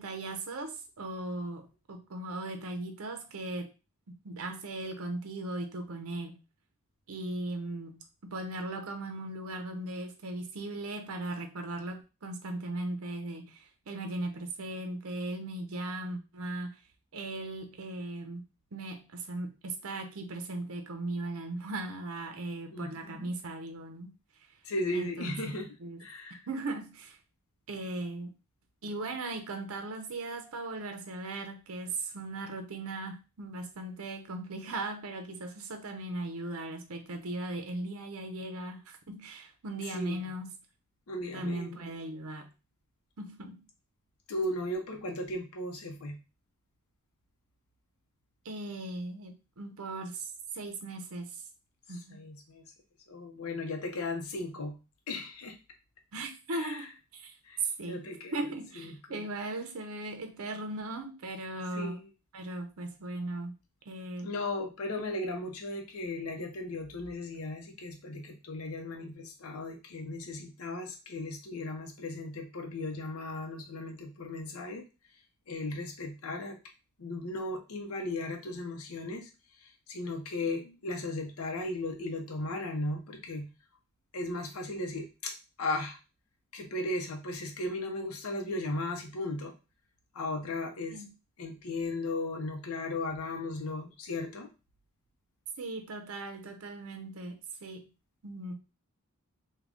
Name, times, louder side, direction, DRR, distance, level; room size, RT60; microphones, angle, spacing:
voice 1, 0.0-3.7 4.1-6.4 7.1-16.8 17.1-18.4 18.7-24.1 24.9-25.6 25.8-26.0 26.5-27.2 27.7-28.3 28.8-40.5 41.3-42.5 43.2-43.6 48.4-51.4 51.9-52.2 56.1-58.0 58.3-62.0 62.3-63.5 63.9-64.3 80.6-80.7 90.9-91.1 95.6-97.9 98.2-98.5, right 2 dB, 75° right, 6 dB, 0.6 m, -38 dB
voice 2, 22.7-23.3 24.6-26.5 39.9-40.3 41.1-41.9 44.3-46.2 51.9-52.7 53.1-54.8 55.1-55.6 56.5-56.9 57.4-58.5 58.8-59.2 61.7-62.1 64.2-74.8 75.5-76.6 77.0-79.3 79.6-83.5 84.1-86.0 86.5-89.5 90.1-91.0 91.4-94.5, left 2 dB, 75° left, 3 dB, 0.6 m, -36 dB
3.6 x 2.2 x 3.4 m, 0.29 s
head